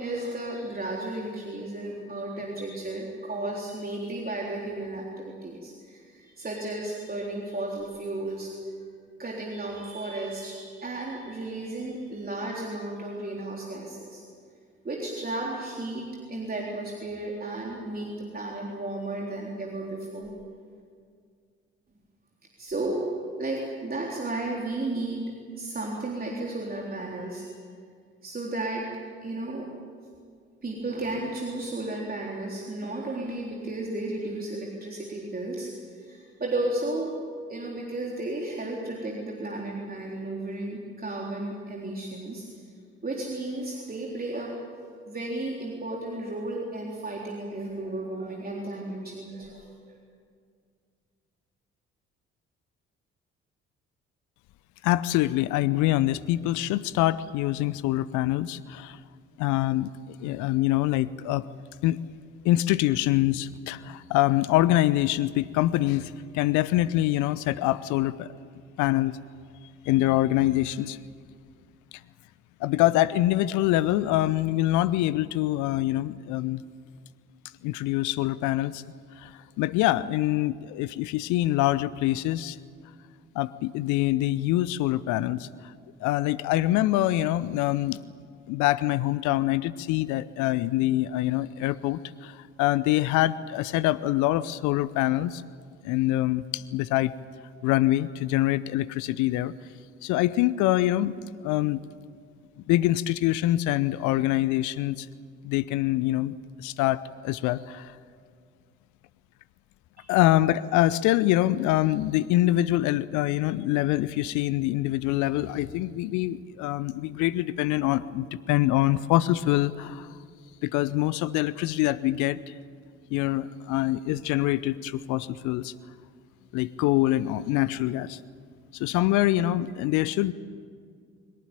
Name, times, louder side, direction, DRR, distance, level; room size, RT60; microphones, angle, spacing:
voice 1, 0.0-8.5 9.2-14.2 14.8-20.3 22.6-23.1 23.4-27.5 28.2-28.9 29.2-29.7 30.6-37.1 37.5-42.6 43.0-44.6 45.1-49.9 110.0-110.1, right 2 dB, 25° right, -2 dB, 3.8 m, -33 dB
voice 2, 54.8-59.0 59.4-61.5 61.8-62.0 62.4-68.3 68.8-69.2 69.8-71.0 72.6-76.6 77.6-78.8 79.2-82.6 83.3-85.7 86.0-88.0 88.5-95.4 95.8-97.1 97.6-99.5 100.0-101.8 102.7-105.1 105.4-107.9 110.1-120.1 120.6-122.4 123.1-125.7 126.5-128.2 128.7-130.3, left 15 dB, 60° left, 18 dB, 0.7 m, -25 dB
22.5 x 19.0 x 9.0 m, 2.1 s
figure-of-eight pair, 45°, 34 cm